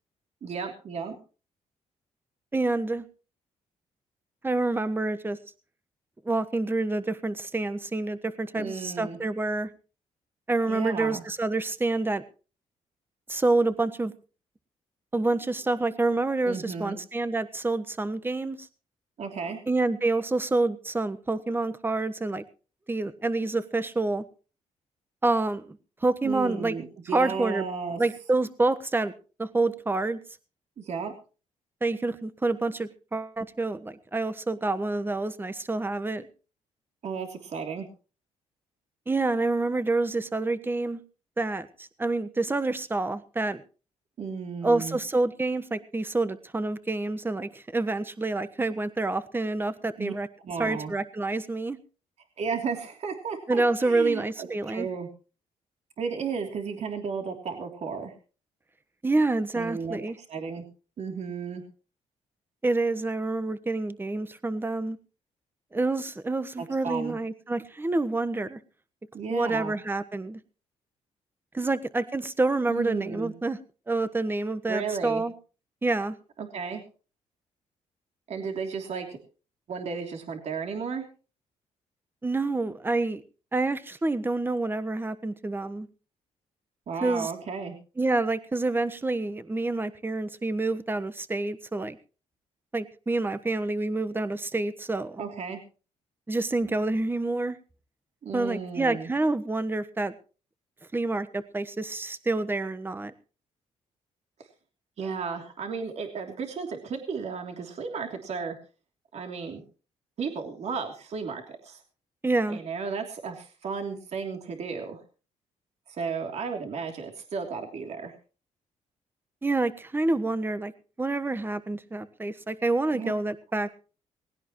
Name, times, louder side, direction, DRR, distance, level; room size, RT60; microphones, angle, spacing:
voice 1, 0.4-1.2 8.5-9.2 10.7-11.2 16.4-17.0 19.2-19.6 26.2-28.0 30.8-31.1 37.0-37.9 44.2-45.0 50.0-50.1 50.4-50.9 52.4-55.1 56.0-58.1 59.5-60.6 61.0-61.6 66.6-67.2 69.1-69.7 72.7-73.3 74.7-75.2 76.4-76.8 78.3-79.2 79.7-81.0 86.9-87.8 95.2-95.6 98.2-99.1 105.0-108.6 109.1-109.6 110.2-111.8 112.5-115.0 115.9-118.1 122.9-123.1, right 5 dB, 60° right, 3 dB, 3.2 m, -34 dB
voice 2, 2.5-3.0 4.4-5.4 6.2-9.7 10.5-12.2 13.3-14.1 15.1-18.7 19.7-22.4 22.9-24.2 25.2-25.8 26.0-26.8 27.1-27.6 28.0-29.1 29.4-30.2 31.8-36.3 39.1-41.0 41.4-43.6 44.6-50.3 50.6-51.8 53.5-54.9 59.0-60.2 62.6-65.0 65.7-68.6 69.3-70.4 71.5-73.6 73.9-75.3 75.8-76.2 82.2-83.2 83.5-85.9 87.0-87.3 88.0-92.0 92.7-95.2 96.3-97.6 98.3-100.1 100.9-103.1 112.2-112.6 119.4-120.7 121.0-123.7, right 2 dB, 15° right, 12 dB, 1.3 m, -27 dB
19.0 x 16.5 x 3.1 m, 0.36 s
cardioid pair, 90°, 13 cm